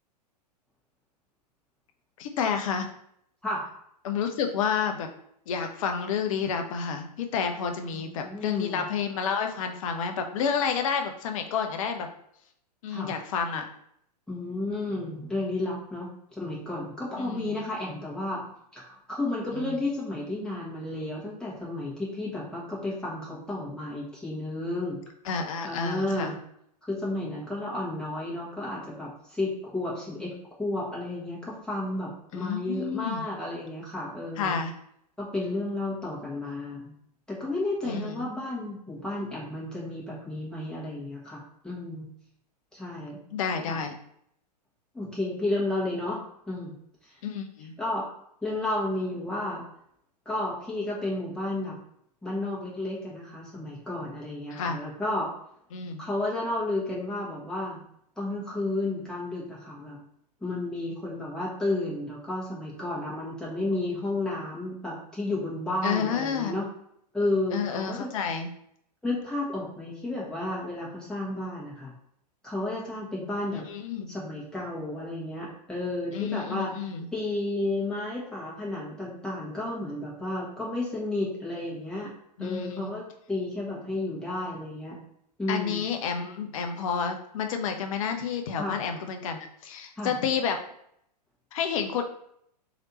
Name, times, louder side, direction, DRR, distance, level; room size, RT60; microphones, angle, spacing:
voice 1, 2.2-2.9 4.0-5.1 5.5-12.1 12.8-13.7 17.2-17.5 19.5-19.7 25.3-26.3 32.3-33.3 34.4-34.7 37.8-38.3 43.3-43.9 47.2-47.7 54.5-54.8 55.7-56.0 65.8-66.6 67.5-68.5 73.7-74.1 76.1-77.1 82.4-82.9 85.5-90.6 91.5-92.0, left 6 dB, 50° left, 5 dB, 0.7 m, -30 dB
voice 2, 7.9-8.8 12.9-13.1 14.3-18.4 18.7-25.0 25.6-26.4 26.9-30.3 30.6-34.6 35.2-36.9 37.3-42.1 42.7-43.2 43.7-43.8 44.9-46.7 47.8-48.0 48.4-49.6 50.2-51.7 52.2-55.3 56.0-57.8 58.2-60.0 60.4-66.7 67.1-68.1 69.0-71.9 72.4-73.6 74.1-76.7 77.1-82.1 82.4-85.0 85.4-85.8 88.6-88.8 90.0-90.1, left 2 dB, 5° left, -5 dB, 1.5 m, -32 dB
3.3 x 2.9 x 4.0 m, 0.71 s
figure-of-eight pair, 105°, 21 cm